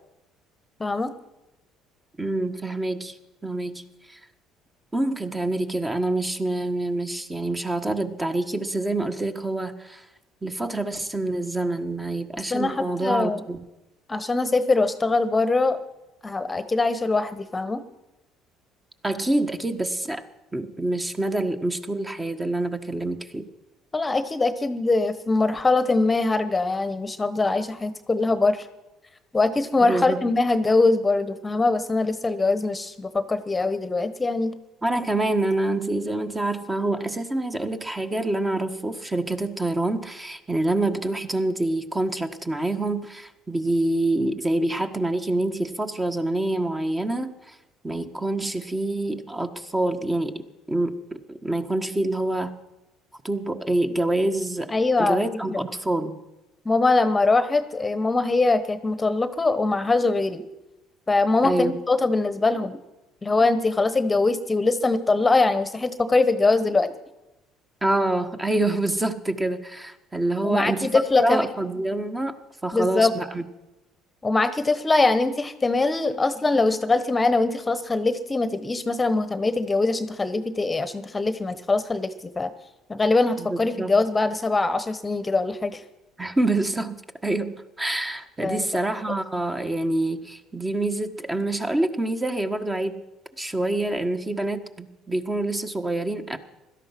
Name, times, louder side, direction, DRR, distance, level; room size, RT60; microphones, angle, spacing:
voice 1, 0.8-1.1 12.5-13.4 14.1-15.8 16.2-17.8 23.9-28.7 29.3-34.5 54.7-55.6 56.6-60.4 61.1-62.8 63.2-66.9 70.4-71.4 72.7-73.1 74.2-82.5 82.9-85.8 88.4-88.6, left 3 dB, 20° left, 12 dB, 1.1 m, -22 dB
voice 2, 2.2-3.2 3.4-4.2 4.9-10.0 10.4-13.6 19.0-20.2 20.5-23.5 29.8-30.2 34.8-47.5 47.8-52.5 53.2-54.7 55.0-56.2 61.4-61.8 67.8-72.4 72.6-73.4 83.4-83.9 86.2-87.0 87.2-93.0 93.4-96.4, right 2 dB, 20° right, 7 dB, 1.5 m, -26 dB
17.0 x 12.5 x 6.0 m, 0.96 s
hypercardioid pair, 70°, 0 cm